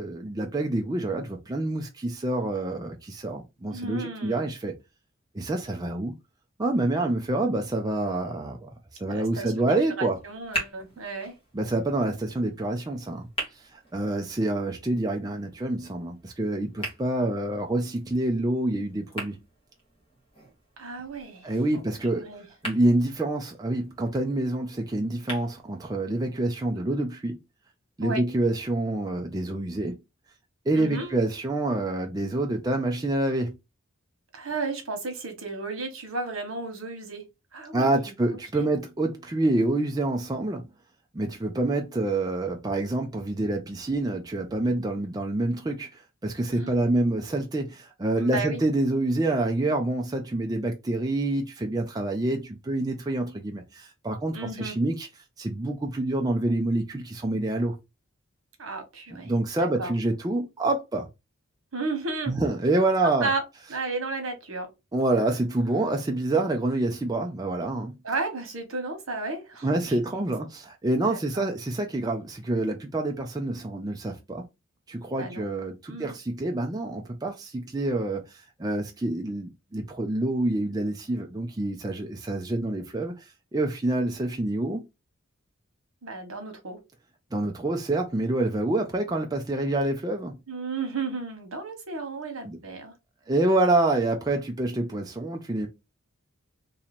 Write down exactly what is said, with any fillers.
heu, de la plaque d'égout et je regarde, je vois plein de mousse qui sort, heu, qui sort. Bon, c'est logique qu'il y Mmh. a et je fais: «Et ça, ça va où?» «Ah», ma mère, elle me fait: «Oh bah, ça va bah, ça va À la là où ça station doit aller, quoi». d'épuration, heu, ouais, ouais. Bah, ça va pas dans la station d'épuration ça, hein. Heu, c'est, heu, jeté direct dans la nature, il me semble, hein, parce qu'ils peuvent pas, heu, recycler l'eau où il y a eu des produits. Ah ouais! Et oui, parce qu'il Purée. y a une différence. Ah oui, quand tu as une maison, tu sais qu'il y a une différence entre l'évacuation de l'eau de pluie, Ouais. l'évacuation, heu, des eaux usées et Mmh mh. l'évacuation, heu, des eaux de ta machine à laver. Ah ouais, je pensais que c'était relié, tu vois, vraiment aux eaux usées. Ah Ah, tu oui! peux tu peux OK. mettre eau de pluie et eaux usées ensemble, mais tu peux pas mettre, heu, par exemple, pour vider la piscine, tu vas pas mettre dans le dans le même truc, parce que c'est pas la même saleté. Heu, la Bah oui. saleté des eaux usées, à la rigueur, bon, ça, tu mets des bactéries, tu fais bien travailler, tu peux «y nettoyer» entre guillemets. Par contre, quand Mmh c'est mh. chimique, c'est beaucoup plus dur d'enlever les molécules qui sont mêlées à l'eau. Ah purée, Donc ça, bah, tu le d'accord. jettes où? Hop! Mmh mh. Et voilà! Sympa, allez dans la nature. Voilà, c'est tout bon. «Ah, c'est bizarre, la grenouille a six bras». Bah, voilà, hein. Ouais, bah, c'est étonnant ça, ouais. Ouais, c'est étrange, hein et non, c'est D'accord. ça c'est ça qui est grave, c'est que la plupart des personnes ne s'en ne le savent pas. Tu crois Bah non. que tout est Mmh. recyclé, bah non, on peut pas recycler, heu heu, ce qui est l les pro l'eau où il y a eu de la lessive, donc il ça jet ça se jette dans les fleuves et au final, ça finit où? Bah, dans notre eau. Dans notre eau, certes, mais l'eau, elle va où après quand elle passe les rivières et les fleuves? Dans l'océan et la D mer. et voilà et après tu pêches les poissons, tu les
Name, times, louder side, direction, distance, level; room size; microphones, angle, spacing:
voice 1, 0.0-4.8 5.3-6.1 6.6-8.7 9.0-10.2 11.5-13.3 13.5-19.4 21.4-22.3 22.6-27.4 28.0-29.9 30.7-33.6 37.7-40.6 41.1-55.1 55.4-57.7 59.3-61.1 62.3-63.3 64.9-67.9 69.6-74.4 74.9-84.8 87.3-90.4 92.4-92.6 93.3-95.7, right 2 dB, 20° right, 0.4 m, -27 dB
voice 2, 3.7-4.5 9.1-11.3 20.8-21.8 22.1-22.5 26.7-26.9 28.0-28.2 30.7-31.1 34.3-37.2 37.5-38.7 46.6-47.1 48.1-48.6 54.3-54.8 58.6-59.9 61.7-62.3 63.0-63.4 63.7-64.7 68.0-69.8 70.1-70.2 71.1-71.5 75.1-75.5 75.9-76.1 86.0-86.8 90.5-92.9, right 3 dB, 75° right, 1.2 m, -34 dB
sound 1, 10.1-26.1, right 1 dB, 25° left, 1.3 m, -42 dB
2.9 x 2.7 x 4.2 m
head